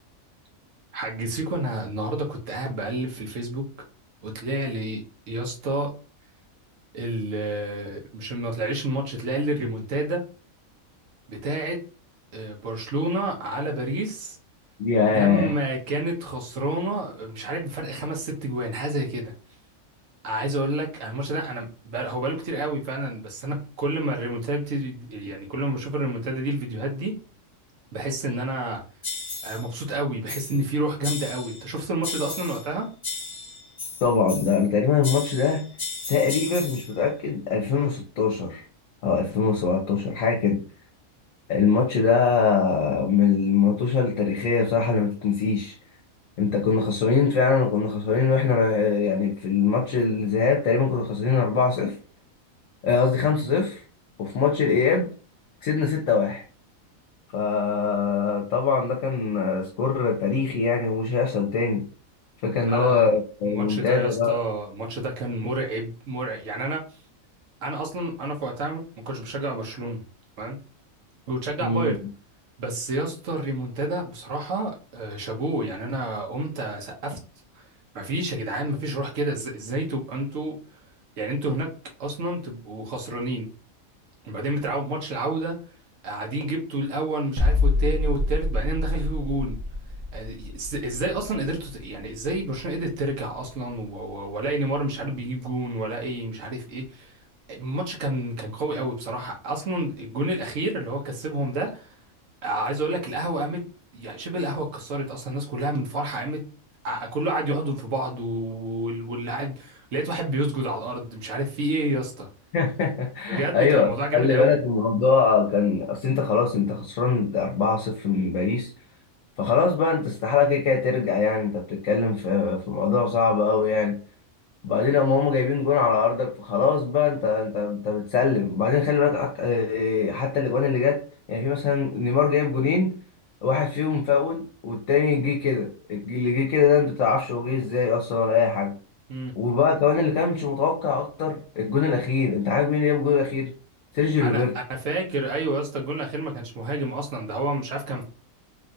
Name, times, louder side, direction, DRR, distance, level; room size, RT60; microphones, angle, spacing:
voice 1, 0.9-3.7 4.2-5.9 6.9-10.2 11.3-11.8 12.3-14.4 15.1-19.3 20.2-27.1 27.9-28.8 29.4-32.9 62.6-63.1 63.5-66.8 67.6-70.0 70.4-70.6 71.3-72.0 72.6-77.2 77.9-80.6 81.2-81.7 82.0-83.5 84.2-85.6 86.0-89.6 90.1-97.1 97.5-101.9 102.4-103.6 103.9-106.5 106.8-112.3 113.3-114.6 139.1-139.3 144.2-144.4 144.7-148.0, right 1 dB, 65° right, 1 dB, 1.1 m, -29 dB
voice 2, 14.8-15.5 34.0-35.6 36.1-38.6 39.0-40.6 41.5-45.7 46.4-51.9 52.8-53.8 54.2-55.1 55.6-56.4 57.3-61.8 62.4-64.4 71.6-71.9 112.5-118.7 119.4-124.0 124.6-131.0 131.3-132.9 133.4-138.7 139.4-143.5 143.9-144.5, left 5 dB, 70° left, 0 dB, 1.1 m, -22 dB
sound 1, 29.0-29.7 30.3-30.7 31.0-31.7 32.0-32.7 33.0-34.7 35.0-36.9, left 3 dB, 30° left, 0.4 m, -35 dB
sound 2, 87.4-93.1 93.3-93.6, left 2 dB, 45° right, 0.9 m, -26 dB
3.3 x 2.4 x 2.6 m, 0.37 s
omnidirectional pair, 1.5 m